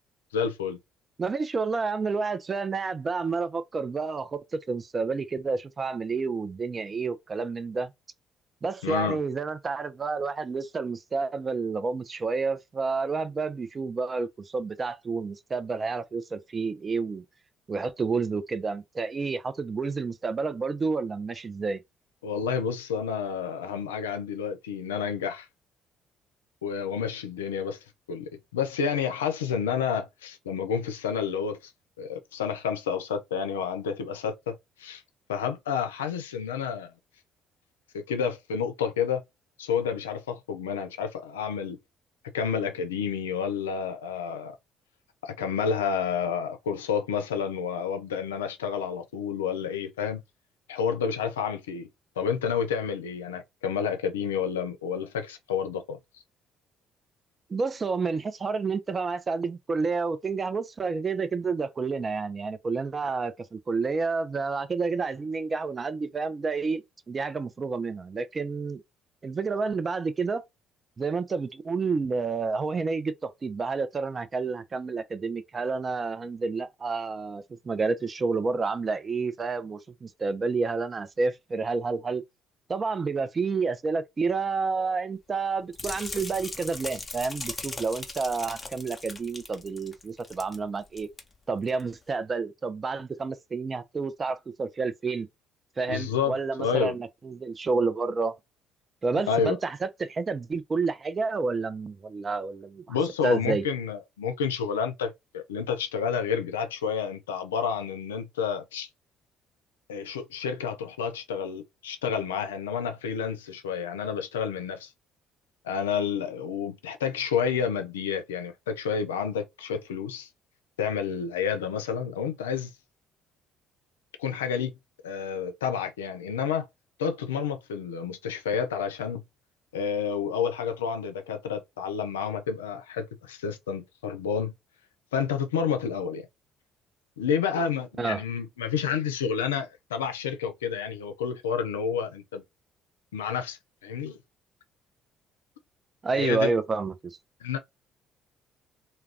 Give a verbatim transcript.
زي الفل. ما فيش والله يا عم، الواحد فاهم قاعد بقى عمال افكر بقى واخطط لمستقبلي كده، اشوف هعمل ايه والدنيا ايه والكلام من ده. بس اه. يعني زي ما انت عارف بقى، الواحد لسه المستقبل غامض شوية، فالواحد بقى بيشوف بقى الكورسات بتاعته والمستقبل هيعرف يوصل فيه لايه و... ويحط جولز وكده. انت ايه حاطط جولز لمستقبلك برضو ولا ماشي ازاي؟ والله بص، انا اهم حاجه عندي دلوقتي ان انا انجح و- وامشي الدنيا بس في الكليه. بس يعني حاسس ان انا لما اكون في السنه اللي هو في في سنه خمسه او سته، يعني وعندي تبقى سته، فهبقى حاسس ان انا في كده في نقطه كده سودا، مش عارف اخرج منها، مش عارف اعمل اكمل اكاديمي ولا آه، اكملها كورسات مثلا و- وابدا ان انا اشتغل على طول ولا ايه، فاهم؟ الحوار ده مش عارف اعمل فيه ايه. طب انت ناوي تعمل ايه؟ يعني اكملها اكاديمي ولا ولا فاكس الحوار ده خالص؟ بص، هو من حيث حوار ان انت فاهم عايز تعدي في الكليه وتنجح، بص فكده كده ده كلنا يعني يعني كلنا كفي الكليه ده كده كده عايزين ننجح ونعدي، فاهم؟ ده ايه، دي حاجه مفروغه منها. لكن الفكره بقى ان بعد كده زي ما انت بتقول، آه، هو هنا يجي التخطيط بقى. هل يا ترى انا هكل- هكمل اكاديميك؟ هل انا هنزل لا اشوف مجالات الشغل بره عامله ايه، فاهم؟ واشوف مستقبلي. هل انا هسافر؟ هل هل هل طبعا بيبقى فيه اسئله كتيره. انت بتكون عامل بقى ليك كذا بلان، فاهم؟ بتشوف لو انت هتكمل اكاديمي، طب الفلوس هتبقى عامله معاك ايه؟ طب ليها مستقبل؟ طب بعد خمس سنين هتوصل تعرف توصل فيها لفين؟ فاهم؟ ولا بالظبط، مثلا ايوه. انك تنزل شغل بره؟ فبس ايوه. فانت حسبت الحسب دي لكل حاجه ولا ولا ولا بص، حسبتها هو ازاي؟ ممكن ممكن شغلانتك اللي انت تشتغلها غير بتاعت شويه. انت عباره عن ان انت آه، شو- شركه هتروح لها تشتغل تشتغل معاها، انما انا فريلانس شويه، يعني انا بشتغل من نفسي. انا ال... وبتحتاج شويه ماديات، يعني محتاج شويه يبقى عندك شويه فلوس تعمل عياده مثلا، لو انت عايز تكون حاجه ليك آه، تبعك يعني. انما تقعد تتمرمط في المستشفيات علشان آه، واول حاجه تروح عند دكاتره تتعلم معاهم، هتبقى حته اسيستنت خربان. فانت هتتمرمط الاول يعني. ليه بقى؟ ما يعني اه. ما فيش عندي شغلانه تبع الشركه وكده، يعني هو كل الحوار ان هو انت مع نفسك، فاهمني؟ هي ايوه دي. ايوه فاهمك يا اسطى.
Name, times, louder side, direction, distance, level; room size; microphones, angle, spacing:
voice 1, 0.3-0.8 8.8-9.2 22.2-25.5 26.6-27.8 28.1-31.7 32.0-35.0 35.3-36.9 37.9-39.2 39.6-41.8 42.3-44.5 45.2-50.2 50.7-51.9 52.2-56.0 95.9-97.0 99.3-99.6 102.9-108.9 109.9-114.9 115.6-120.3 120.8-122.7 124.2-124.7 125.0-126.7 127.0-129.2 129.7-134.5 135.1-136.2 137.2-142.4 143.1-144.2 146.1-146.5 147.4-147.7, left 7 dB, 90° left, 0.4 m, -30 dB
voice 2, 1.2-7.9 8.6-17.2 17.7-21.8 57.5-68.8 69.2-70.4 71.0-82.2 82.7-91.1 91.5-95.3 95.8-98.4 99.0-103.0 103.2-103.6 138.0-138.2 146.0-147.2, right 4 dB, 35° right, 0.5 m, -29 dB
sound 1, 85.7-90.6 90.8-91.2 91.7-91.8, left 3 dB, 25° left, 0.8 m, -39 dB
2.3 x 2.2 x 3.3 m
hypercardioid pair, 55°, 0 cm